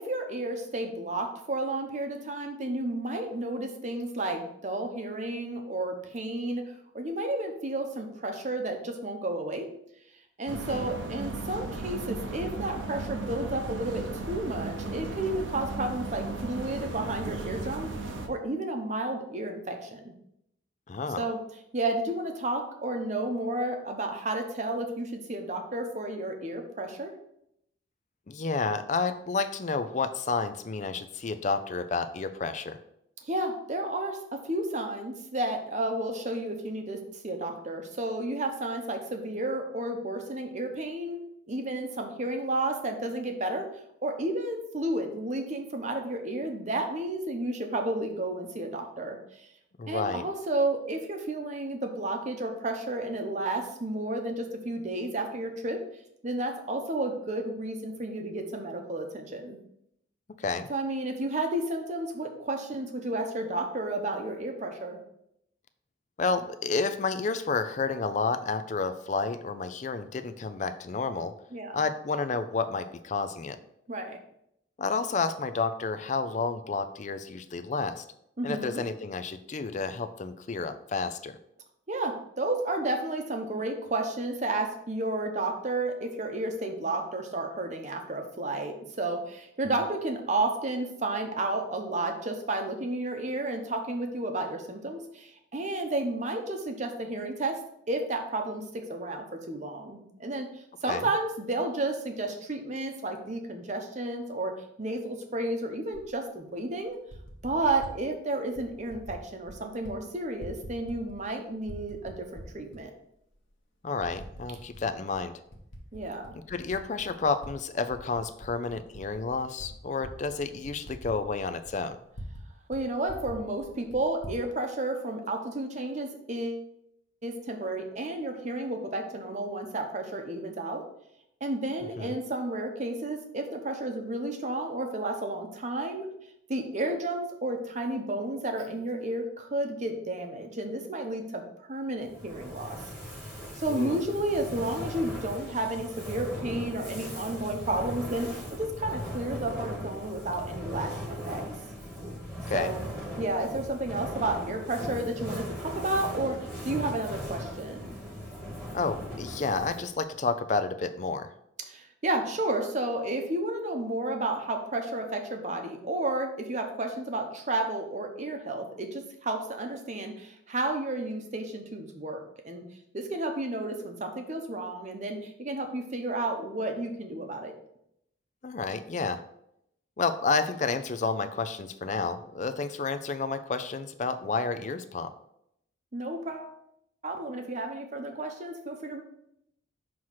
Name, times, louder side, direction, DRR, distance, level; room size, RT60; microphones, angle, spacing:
voice 1, 0.0-9.6 10.4-17.9 18.3-20.1 21.2-21.4 21.7-27.1 33.2-41.2 41.5-43.7 44.0-49.5 49.9-55.8 56.2-59.6 60.7-65.0 71.5-71.8 73.9-74.2 78.4-78.8 81.9-97.6 97.9-104.5 104.8-107.0 107.4-112.9 115.9-116.3 122.7-126.6 127.2-130.8 131.4-136.1 136.5-141.4 141.7-142.8 143.5-151.4 152.5-152.9 153.2-156.4 156.6-157.9 161.7-172.2 172.4-172.6 172.9-177.5 185.9-186.5 187.0-189.0, right 2 dB, 35° right, 4 dB, 0.8 m, -32 dB
sound 1, 10.5-18.3, right 2 dB, 75° right, 0.7 m, -36 dB
voice 2, 20.9-21.2 28.3-32.8 49.8-50.2 60.4-60.7 66.2-71.3 71.7-73.6 74.8-78.0 78.4-81.4 100.9-101.0 113.8-115.3 116.5-122.0 132.0-132.2 143.7-144.0 152.5-152.7 158.7-161.3 178.4-179.2 180.0-185.1, left 4 dB, 40° left, 11 dB, 0.4 m, -30 dB
Typing, 105.9-106.1 106.9-108.0 108.5-109.2 109.4-110.0 110.2-111.3 111.6-112.8 113.3-113.4 114.0-114.8 115.1-117.5 117.9-122.5 122.7-122.8 123.1-124.4, equal, 80° left, 1.1 m, -44 dB
Fire, 142.0-160.0, equal, ahead, 1.6 m, -39 dB
6.1 x 3.1 x 5.7 m, 0.75 s
head